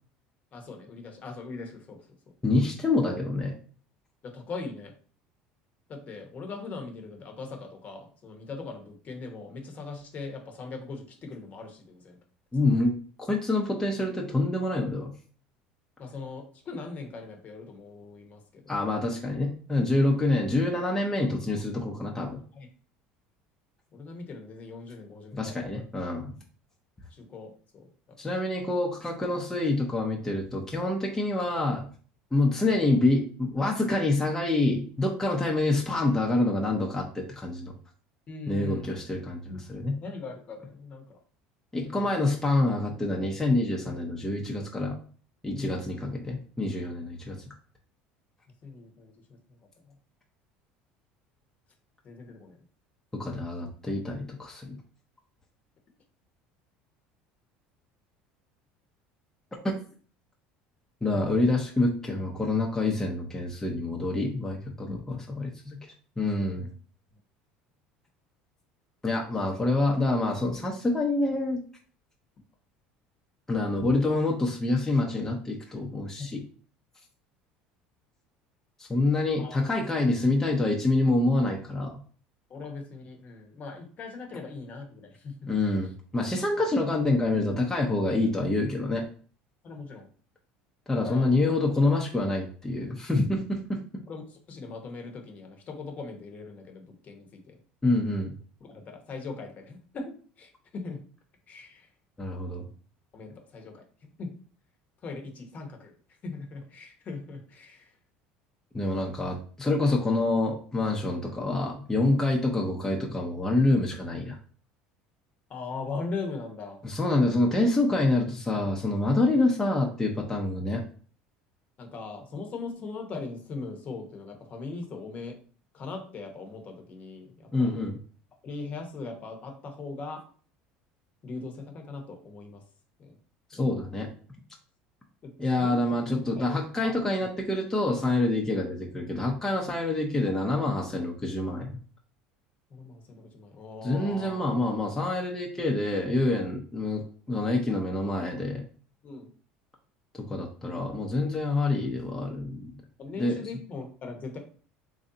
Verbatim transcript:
あ、そうね、売り出し、あ、そう、売り出し、そうそうそう。にしてもだけどね。いや、高いね。だって、俺が普段見てるので赤坂とか、その三田とかの物件でも、めっちゃ探して、やっぱさんびゃくごじゅう切ってくるのもあるし、全然。うん、こいつのポテンシャルってとんでもないのでは。まあ、その、築何年かにもやっぱやると思いますけど。あ、まあ確かにね。じゅうろくねん、じゅうななねんめに突入するところかな、多分。はい、俺が見てるの全然よんじゅうねん、ごじゅうねん。確かにね。うん。中古、そう。ちなみに、こう、価格の推移とかを見てると、基本的には、もう常にびわずかに下がり、どっかのタイミングでスパーンと上がるのが何度かあってって感じの値動きをしてる感じがするね。何があるかね、なんか。いっこまえのスパン上がってるのはにせんにじゅうさんねんのじゅういちがつからいちがつにかけて、にじゅうよねんのいちがつにかけて。にせんにじゅうさんねんのいちがつにかけて。全然出てこない。とかで上がっていたりとかする。だから売り出し物件はコロナ禍以前の件数に戻り、売却価格は下がり続ける。うん。いや、まあこれは、だからまあさすがにね、あの登戸ももっと住みやすい街になっていくと思うし、そんなに高い階に住みたいとはいちミリも思わないから。俺は別に、うん、まあいっかいじゃなければいいな、みたいな。うん。まあ資産価値の観点から見ると高い方がいいとは言うけどね。それはもちろん。ただそんなに言うほど好ましくはないっていう。これも少しでまとめるときにあの一言コメント入れるんだけど、物件について。うんうん。だったら最上階かね。なるほど。コメント、最上階。トイレいち、三角。でもなんか、それこそこのマンションとかはよんかいとかごかいとかもワンルームしかないや。ああ、ワンルームなんだ。そうなんだよ。その低層階になるとさ、その間取りがさっていうパターンがね。なんか、そもそもそのあたりに住む層っていうのがやっぱファミリー層多めかなってやっぱ思ったときに、やっぱり部屋数がやっぱあった方が流動性高いかなと思いますね。そうだね。いやーだ、まあちょっとだはちかいとかになってくると スリーエルディーケー が出てくるけど、はちかいの スリーエルディーケー でななまんはっせんろくじゅうまんえん。全然まあまあまあ スリーエルディーケー で遊園の駅の目の前で、うん、とかだったらもう全然ありではあるんで。年収でいっぽんから絶対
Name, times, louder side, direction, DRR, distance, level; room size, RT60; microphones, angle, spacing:
voice 1, 0.5-2.0 4.2-4.9 5.9-12.2 12.6-12.8 16.0-18.9 22.5-22.7 23.9-25.8 27.1-28.3 38.3-39.0 39.5-39.6 40.0-41.2 41.8-42.1 45.5-45.9 48.6-49.6 52.0-52.6 61.1-61.3 64.9-65.0 66.5-66.7 76.2-76.3 79.4-79.6 82.5-85.3 89.6-90.1 90.9-91.4 94.1-97.6 98.7-101.0 101.5-101.9 103.1-103.8 104.2-104.3 105.0-105.9 106.2-107.9 115.5-116.8 121.8-125.4 125.7-127.7 128.4-130.2 131.2-132.6 133.0-133.2 133.5-134.0 135.2-135.3 135.6-136.0 136.4-136.6 136.8-136.9 142.7-144.6 149.0-149.3 153.0-154.4, left 4 dB, 40° left, 4 dB, 1.0 m, -40 dB
voice 2, 2.4-3.5 12.5-12.9 13.3-15.1 18.7-22.4 25.3-26.3 28.2-31.9 32.3-37.7 38.5-39.4 39.7-40.0 41.7-45.0 45.4-47.4 53.1-54.8 61.0-65.8 66.2-66.7 69.0-71.6 73.5-76.4 78.8-82.0 85.5-89.0 90.9-93.8 97.8-98.3 102.2-102.7 108.7-114.4 116.8-120.8 127.5-128.0 133.5-134.1 135.4-141.8 143.8-148.6 150.3-152.7 153.2-153.4, left 2 dB, 10° left, -1 dB, 0.8 m, -27 dB
3.1 x 2.6 x 3.8 m, 0.43 s
supercardioid pair, 100°, 4 cm